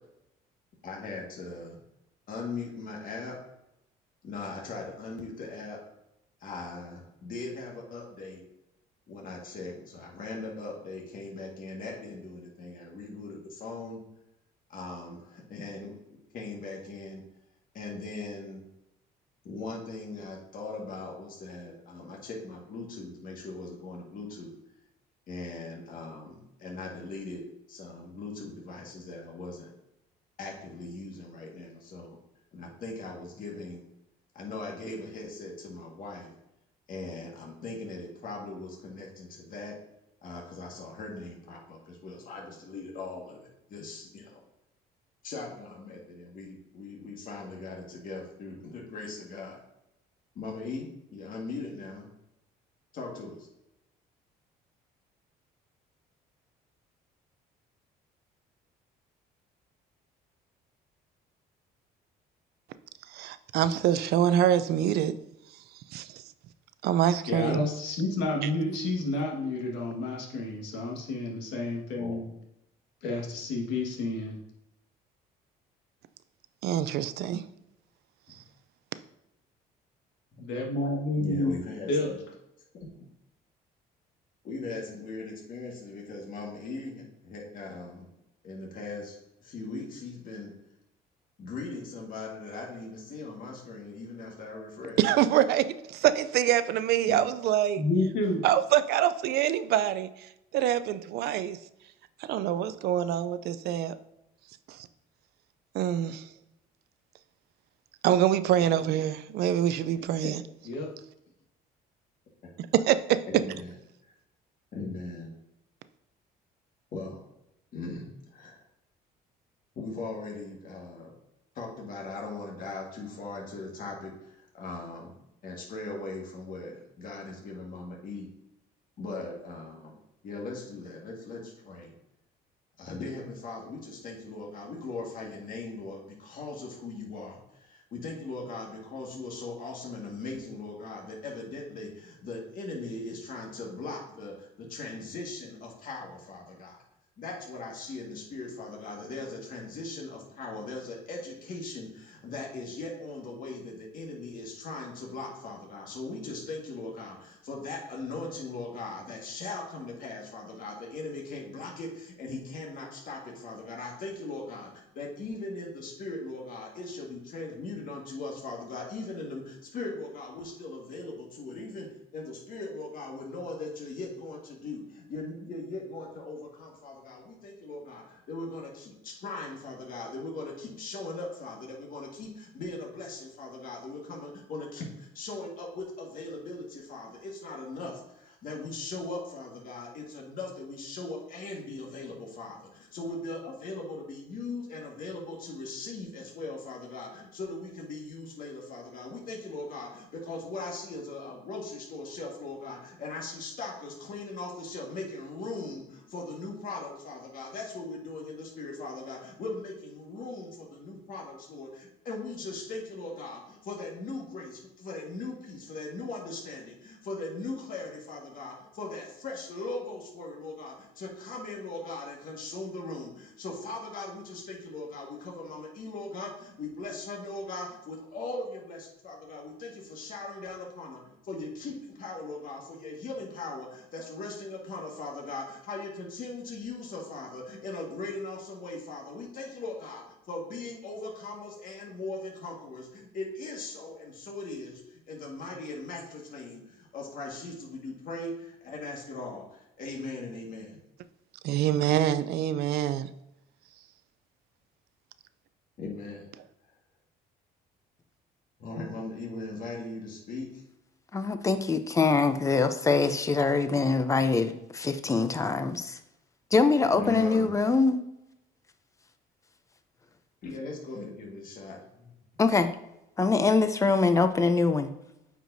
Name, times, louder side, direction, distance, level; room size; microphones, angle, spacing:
voice 1, 0.8-1.8 2.3-3.4 4.2-5.8 6.4-8.4 9.1-14.0 14.7-17.2 17.7-18.6 19.4-24.5 25.3-29.7 30.4-32.2 32.5-33.8 34.4-36.3 36.9-39.8 40.2-44.4 45.2-49.6 50.4-52.1 52.9-53.5 72.0-72.2 78.3-78.4 80.3-80.4 81.2-82.2 82.7-83.1 84.4-88.1 88.4-90.5 91.4-95.0 97.1-97.2 112.4-112.5 113.3-113.7 114.7-115.3 116.9-117.2 117.7-118.6 119.8-121.1 121.6-125.2 125.4-128.3 129.0-130.0 130.2-131.9 132.8-146.8 147.2-250.8 255.8-256.3 258.6-260.6 266.9-267.5 270.4-272.1, left 3 dB, 55° left, 1.7 m, -39 dB
voice 2, 63.1-65.2 65.9-66.2 66.8-67.6 68.4-68.5 76.6-77.4 95.0-97.8 98.4-100.1 100.5-101.6 102.3-104.0 104.7-104.8 105.7-106.3 108.0-110.4 112.7-113.2 251.4-253.1, right 11 dB, 70° right, 0.4 m, -25 dB
voice 3, 67.3-72.3 73.0-74.4 80.4-81.5 81.9-82.1 97.8-98.4 110.2-110.3 110.6-110.9, left 2 dB, 85° left, 1.6 m, -30 dB
voice 4, 261.1-266.0 266.5-268.0 272.4-272.7 273.2-274.9, left 4 dB, 20° left, 0.5 m, -24 dB
9.0 x 4.8 x 2.7 m
cardioid pair, 110°, 17 cm